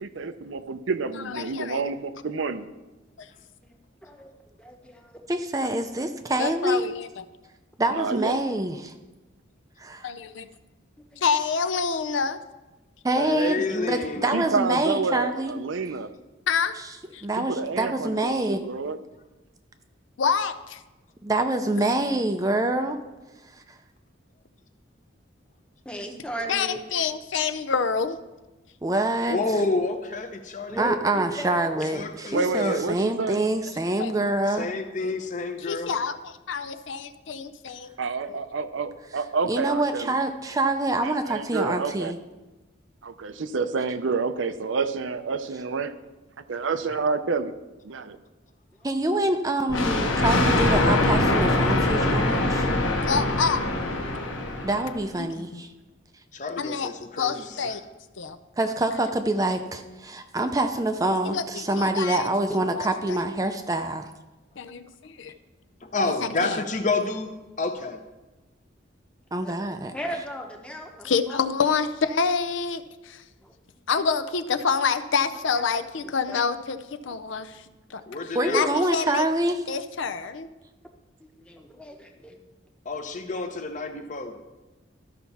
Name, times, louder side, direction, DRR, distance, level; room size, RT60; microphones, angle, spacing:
voice 1, 0.0-2.7 7.9-8.4 14.3-16.1 17.4-19.0 32.3-33.4 38.0-40.1 41.0-42.1 43.0-45.9 46.5-47.5 47.8-48.2, right 4 dB, 75° right, 11 dB, 0.5 m, -28 dB
voice 2, 1.3-1.8 3.2-3.3 6.4-7.2 10.0-10.5 11.2-12.4 16.5-16.7 17.1-17.2 20.2-20.8 26.5-28.2 34.0-34.1 35.6-37.9 38.3-38.4 53.1-53.6 55.2-55.6 56.6-57.8 58.2-58.4 61.2-62.3 62.7-63.2 64.6-65.3 66.1-66.6 71.0-73.2 73.9-76.8 77.0-77.6 77.9-79.2 79.7-80.5, left 5 dB, 75° left, 10 dB, 0.5 m, -27 dB
voice 3, 4.6-5.1 11.1-11.2 25.8-26.8 30.7-31.8 69.4-69.5 69.9-71.4 73.4-73.5 75.5-75.7 76.3-76.4 77.1-77.2 81.2-82.4, right 1 dB, 5° left, 2 dB, 0.9 m, -36 dB
voice 4, 5.3-6.9 7.8-8.9 9.8-10.1 13.0-15.5 17.2-18.6 21.2-23.0 28.8-29.4 30.8-34.7 39.4-42.2 48.8-52.7 54.6-55.7 58.6-64.1 69.3-69.9 78.3-79.6, right 2 dB, 15° right, 7 dB, 0.4 m, -26 dB
voice 5, 13.2-14.4 29.3-30.8 31.9-32.8 34.5-35.9 56.3-57.7 65.8-68.0 78.1-78.8 82.8-84.4, left 3 dB, 40° left, 7 dB, 0.8 m, -29 dB
Thunder, 49.7-55.0, left 2 dB, 90° left, 1.2 m, -23 dB
13.0 x 5.7 x 4.2 m, 1.1 s
head